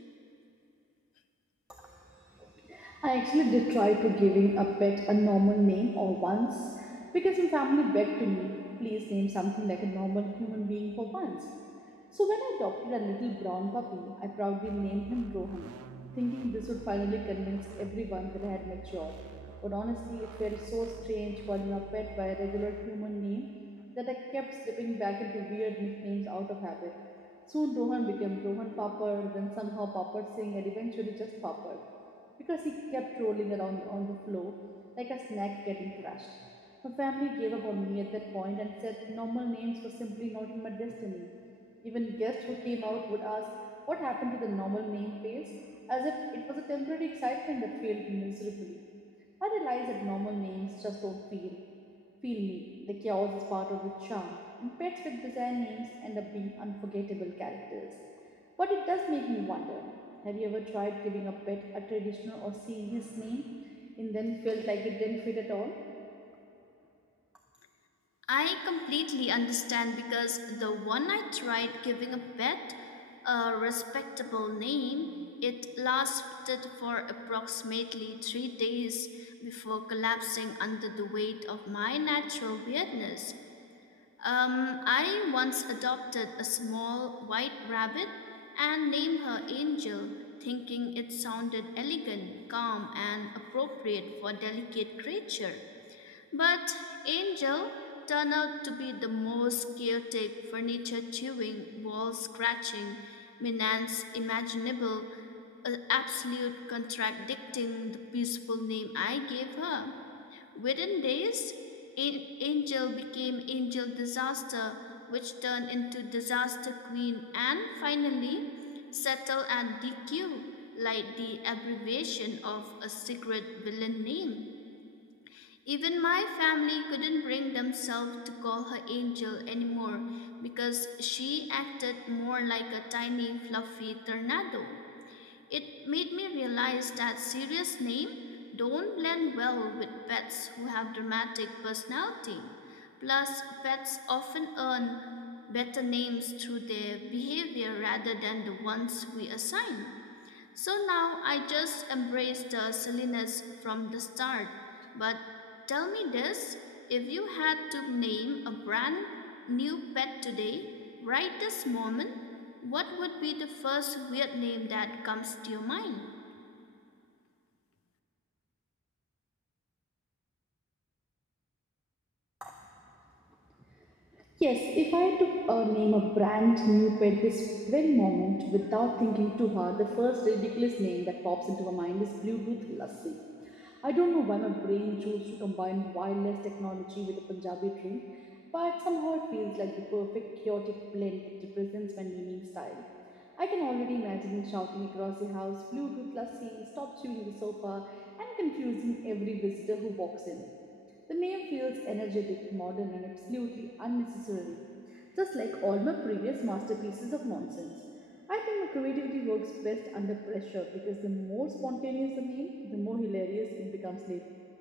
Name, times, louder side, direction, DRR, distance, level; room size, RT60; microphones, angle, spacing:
voice 1, 1.7-11.5 12.1-15.7 16.1-19.2 19.6-23.5 24.0-27.0 27.5-31.8 32.4-34.6 35.0-36.3 36.8-41.3 41.8-43.5 43.9-45.5 45.9-48.8 49.4-51.6 52.2-58.0 58.6-59.9 60.2-65.8 172.4-172.5 173.7-173.8 174.1-192.9 193.1-200.5 201.1-204.6 204.9-207.8 208.3-214.3, equal, 5° right, 0 dB, 0.5 m, -32 dB
sound 1, 14.6-22.9, right 8 dB, 85° right, 0.3 m, -48 dB
voice 2, 68.3-72.9 73.2-83.3 84.2-88.1 88.5-95.6 95.9-97.7 98.1-105.2 105.6-109.9 110.3-111.5 112.0-114.8 115.1-118.4 118.9-120.5 120.7-124.5 125.3-134.8 135.1-138.1 138.5-145.1 145.5-150.0 150.3-154.5 154.9-155.2 155.7-156.5 156.9-159.1 159.5-160.7 161.0-162.2 162.6-166.1, left 5 dB, 70° left, 11 dB, 0.5 m, -33 dB
11.5 x 8.6 x 6.6 m, 2.8 s
head